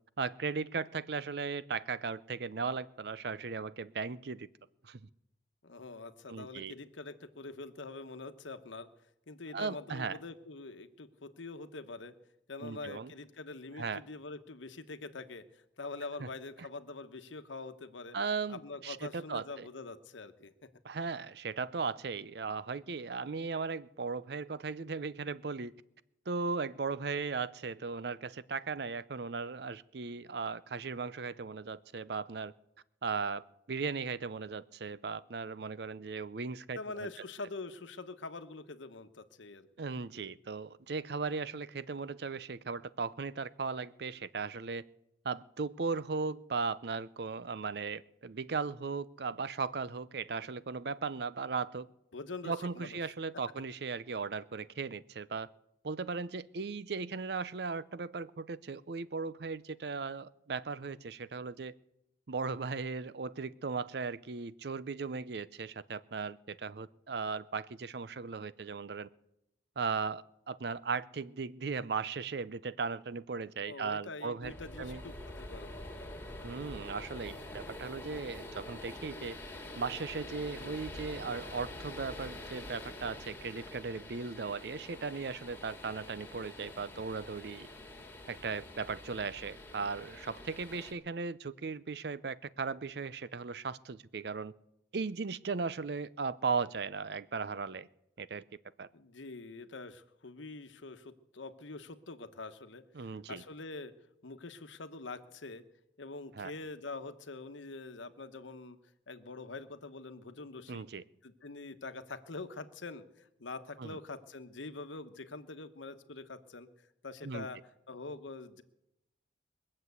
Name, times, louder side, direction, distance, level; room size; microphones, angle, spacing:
voice 1, 0.2-4.5 4.8-5.1 6.3-6.7 9.5-10.2 12.6-13.1 13.8-14.0 16.2-16.3 18.1-19.7 20.8-25.7 26.3-32.5 33.0-33.4 33.7-37.1 39.8-44.8 45.2-51.9 52.4-55.5 55.8-61.7 62.3-69.1 69.8-75.0 76.4-79.4 79.8-87.7 88.3-94.5 94.9-97.9 98.2-98.4 98.8-98.9 102.9-103.4 106.4-106.5 110.7-111.0 113.8-114.0 117.2-117.5, right 4 dB, 60° right, 0.5 m, -37 dB
voice 2, 5.6-8.9 9.3-12.1 12.5-18.2 18.5-20.5 36.7-39.7 52.1-53.1 73.7-75.7 98.9-103.9 104.2-105.6 106.0-108.8 109.1-110.8 111.2-116.7 117.0-117.6 117.9-118.6, left 3 dB, 85° left, 1.1 m, -45 dB
Binaural Train Passing By, 74.4-90.9, left 1 dB, 10° left, 2.1 m, -46 dB
22.5 x 7.6 x 8.1 m
head